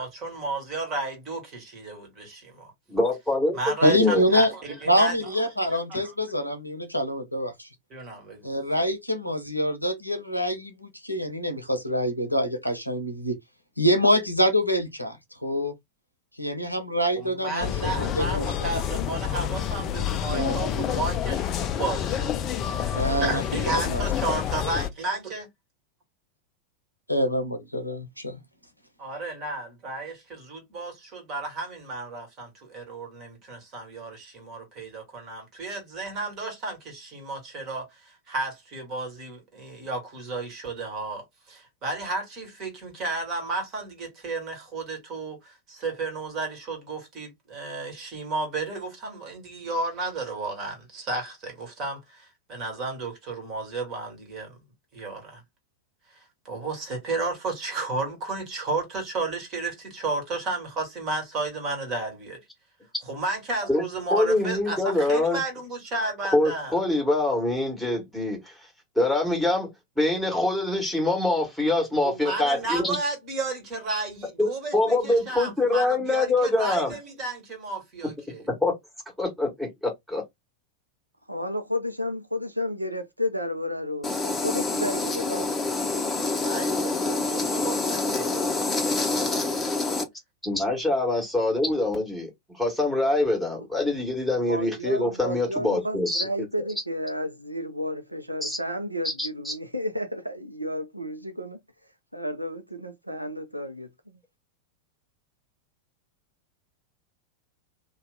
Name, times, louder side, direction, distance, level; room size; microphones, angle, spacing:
voice 1, 0.0-2.7 3.5-5.4 5.7-6.1 7.9-8.6 17.2-22.3 22.8-25.5 29.0-54.6 54.9-55.4 56.1-62.4 63.0-66.7 72.0-78.4 86.4-88.4, right 3 dB, 35° right, 1.7 m, -33 dB
voice 2, 2.9-4.2 63.7-63.8 64.1-65.4 66.3-68.5 68.9-69.7 70.0-73.0 74.4-76.9 78.5-78.7 79.2-80.2 90.4-96.3 98.4-98.6 99.0-99.5, left 2 dB, ahead, 1.5 m, -25 dB
voice 3, 3.8-4.5 4.9-7.7 8.4-13.4 13.8-15.2 15.4-15.7 16.4-18.7 20.2-20.6 22.9-23.4 23.9-24.0 27.1-28.4, equal, 90° left, 0.7 m, -25 dB
sound 1, 17.6-24.9, left 9 dB, 35° left, 0.3 m, -28 dB
voice 4, 81.3-85.6 94.3-101.6 102.1-104.2, left 1 dB, 85° right, 0.4 m, -32 dB
sound 2, 84.0-90.0, left 3 dB, 15° left, 0.7 m, -27 dB
2.7 x 2.2 x 3.4 m
figure-of-eight pair, 90°, 0 cm